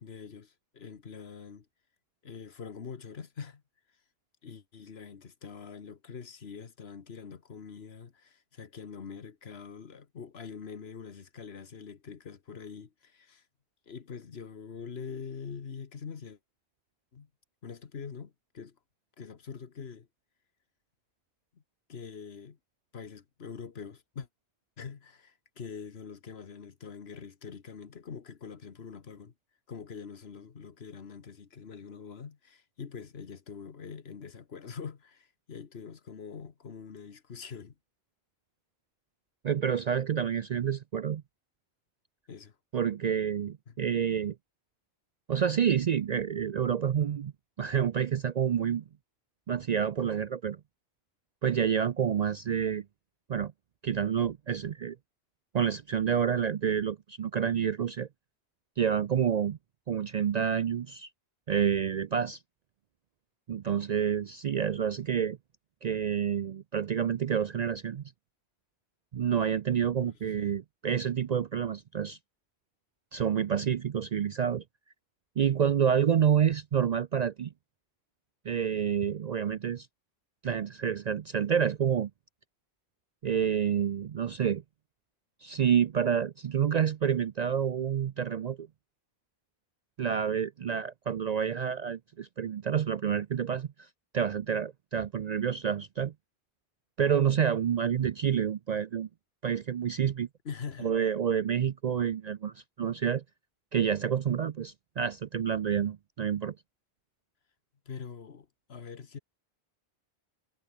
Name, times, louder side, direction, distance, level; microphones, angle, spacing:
voice 1, 0.0-1.7 2.2-3.6 4.4-13.5 13.9-16.4 17.1-17.3 17.6-18.8 19.2-20.1 21.5-21.6 21.9-22.6 22.9-24.3 24.8-29.3 29.7-37.7 42.3-42.6 43.7-43.8 70.0-70.6 100.4-100.9 107.8-109.2, left 6 dB, 70° left, 1.5 m, -44 dB
voice 2, 39.4-41.2 42.7-44.3 45.3-47.3 47.6-48.8 49.5-50.6 51.4-52.8 53.3-53.5 53.8-55.0 55.5-58.1 58.8-59.6 59.9-61.1 61.5-62.4 63.5-65.4 65.8-68.0 69.1-72.2 73.1-74.6 75.4-77.5 78.5-79.9 80.4-82.1 83.2-84.6 85.4-88.7 90.0-93.9 94.1-96.1 97.0-99.1 99.4-100.3 100.8-103.2 103.7-106.5, right 8 dB, 55° right, 0.5 m, -28 dB
omnidirectional pair, 1.1 m